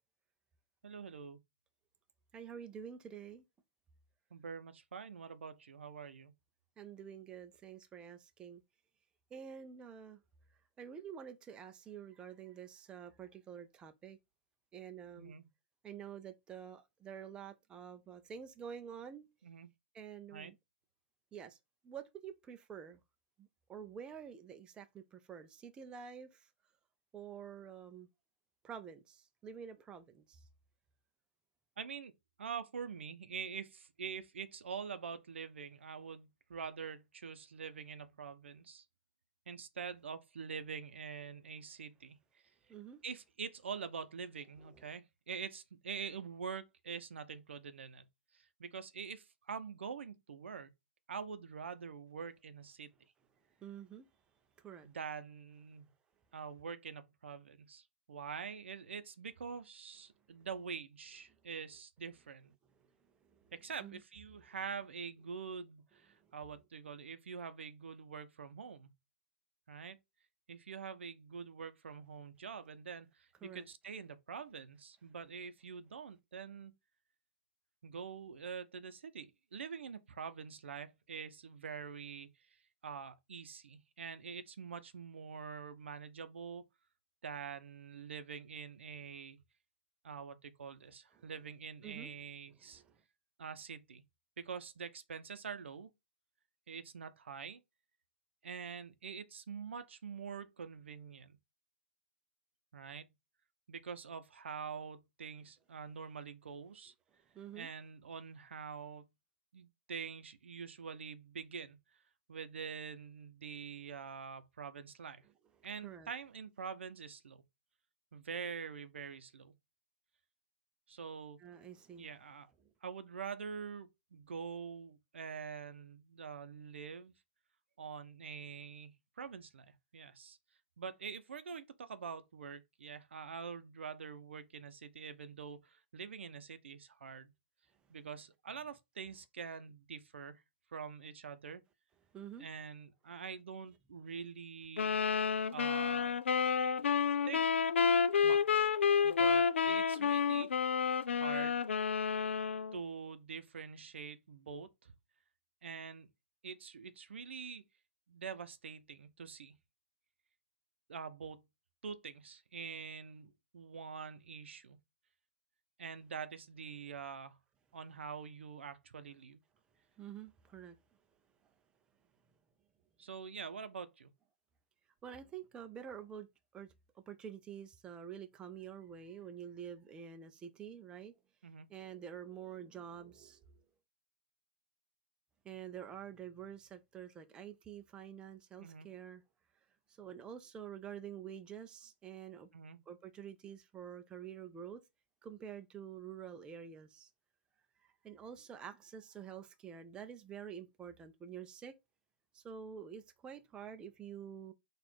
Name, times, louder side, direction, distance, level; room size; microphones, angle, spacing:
voice 1, 0.8-1.4 4.3-6.3 15.2-15.5 19.4-19.7 20.3-20.5 31.8-32.1 32.4-38.8 39.5-42.2 43.0-48.1 48.3-50.7 51.1-52.9 54.8-55.9 56.3-62.5 63.5-68.9 69.7-70.0 70.5-76.7 77.8-82.3 82.8-86.6 87.2-89.4 90.0-92.8 93.4-94.0 94.4-95.9 96.7-97.6 98.4-101.4 102.7-103.1 103.7-106.9 107.5-109.1 109.5-111.8 112.3-115.2 115.6-117.4 118.1-119.5 120.9-121.4 122.0-122.5 122.8-127.1 127.8-129.7 129.9-130.4 130.8-137.3 137.9-140.4 140.7-141.6 142.4-145.0 145.5-146.1 147.3-147.7 148.2-148.7 149.0-150.8 151.1-151.6 152.7-154.9 155.6-156.1 156.4-157.6 158.1-159.6 160.9-161.5 161.8-164.8 165.8-167.4 167.7-169.4 173.0-174.1 181.4-181.7 188.6-188.9 192.5-192.8, right 6 dB, 80° right, 0.7 m, -45 dB
voice 2, 2.3-3.4 6.8-8.6 9.3-10.2 10.8-14.2 14.7-15.3 15.8-19.3 19.9-20.6 21.3-21.6 21.8-23.0 23.4-26.5 27.1-28.1 28.6-30.4 42.7-43.0 44.6-44.9 53.6-54.1 54.6-54.9 63.8-64.0 73.4-73.7 91.8-92.1 92.7-93.0 107.3-107.7 115.8-116.1 121.4-122.1 142.1-142.5 170.0-170.8 175.0-176.3 176.5-176.7 177.1-181.1 181.7-183.4 185.4-189.2 190.0-192.5 192.9-194.8 195.2-197.1 198.0-201.7 202.3-204.5, right 8 dB, 15° right, 0.5 m, -48 dB
sound 1, 144.8-152.8, left 6 dB, 85° left, 0.4 m, -30 dB
4.2 x 2.5 x 4.4 m
hypercardioid pair, 135°, 6 cm